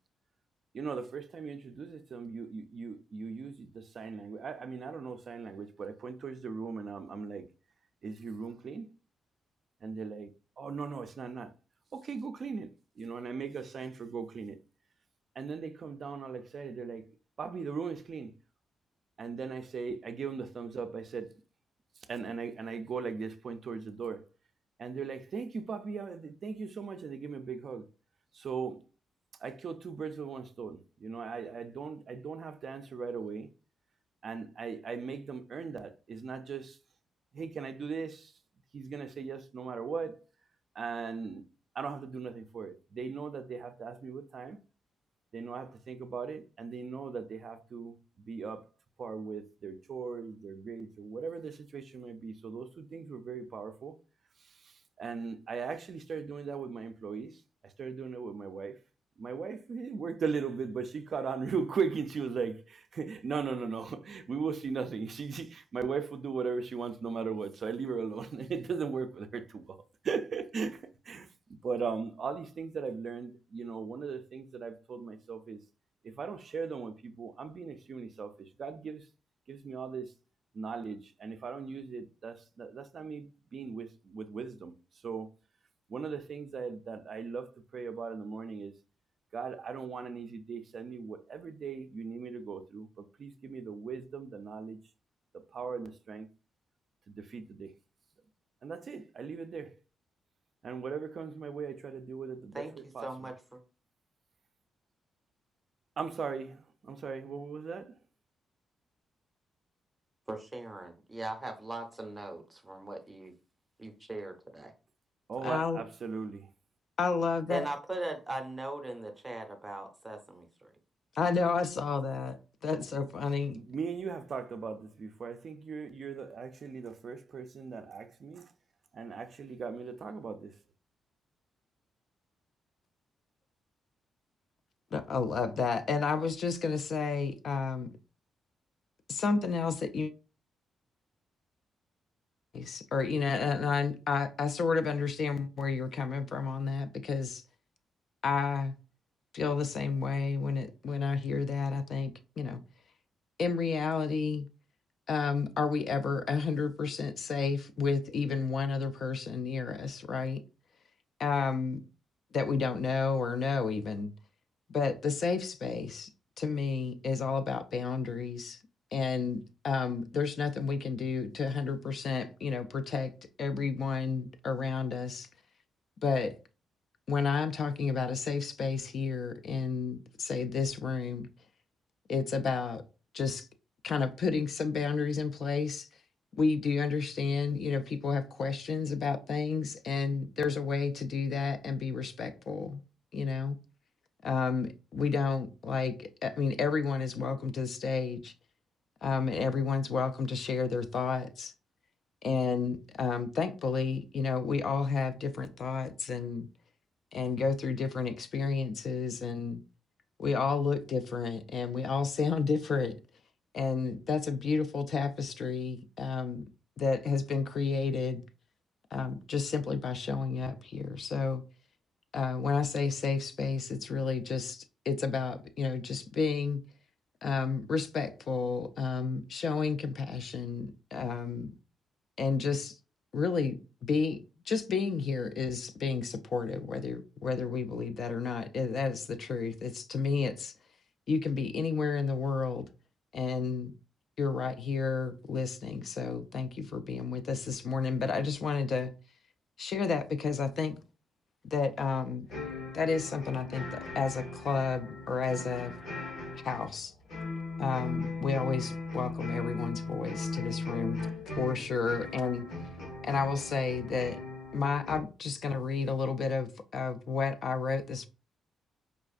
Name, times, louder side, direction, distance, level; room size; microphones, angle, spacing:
voice 1, 0.7-7.5 8.0-8.9 9.8-11.5 11.9-14.6 15.4-17.1 17.4-18.3 19.2-21.3 22.1-24.3 24.8-27.9 28.3-28.8 29.4-33.5 34.2-36.8 37.3-38.4 38.7-40.2 40.8-41.4 41.7-44.6 45.3-48.0 48.2-48.7 49.0-54.0 54.4-58.8 59.2-69.8 70.0-75.6 76.0-79.1 79.5-80.1 80.5-85.3 85.9-88.7 89.3-94.8 95.3-96.3 97.1-97.7 98.6-99.8 100.6-103.1 106.0-108.0 115.3-116.5 122.8-122.9 123.5-128.5 128.9-130.6, right 5 dB, 45° right, 0.3 m, -38 dB
voice 2, 103.0-103.6 110.3-113.3 113.8-114.7 117.5-120.7, right 2 dB, 10° right, 0.6 m, -39 dB
voice 3, 115.4-115.8 117.0-117.7 121.2-122.4 122.6-123.6 134.9-137.9 139.1-140.1 142.5-147.4 148.2-148.7 149.3-152.6 153.4-154.5 155.1-160.4 161.2-161.8 162.3-164.1 164.7-166.1 166.4-168.6 168.9-173.1 173.4-175.3 176.0-176.4 177.1-181.3 182.1-182.8 183.1-183.5 183.8-185.9 186.4-192.8 193.1-193.6 194.2-198.3 199.0-201.5 202.2-206.5 207.1-209.6 210.2-213.0 213.5-216.4 216.8-218.2 218.9-221.4 222.1-226.6 227.2-231.5 232.2-232.8 233.1-234.2 234.5-240.5 241.1-242.7 243.1-243.7 244.2-248.9 249.6-250.8 251.5-252.3 252.7-255.7 256.4-256.9 257.6-261.0 261.4-262.5 263.0-264.2 264.5-268.1, left 5 dB, 55° left, 0.3 m, -31 dB
sound 1, 252.3-265.0, left 3 dB, 85° left, 1.8 m, -39 dB
4.8 x 2.4 x 2.4 m
cardioid pair, 140°, 0 cm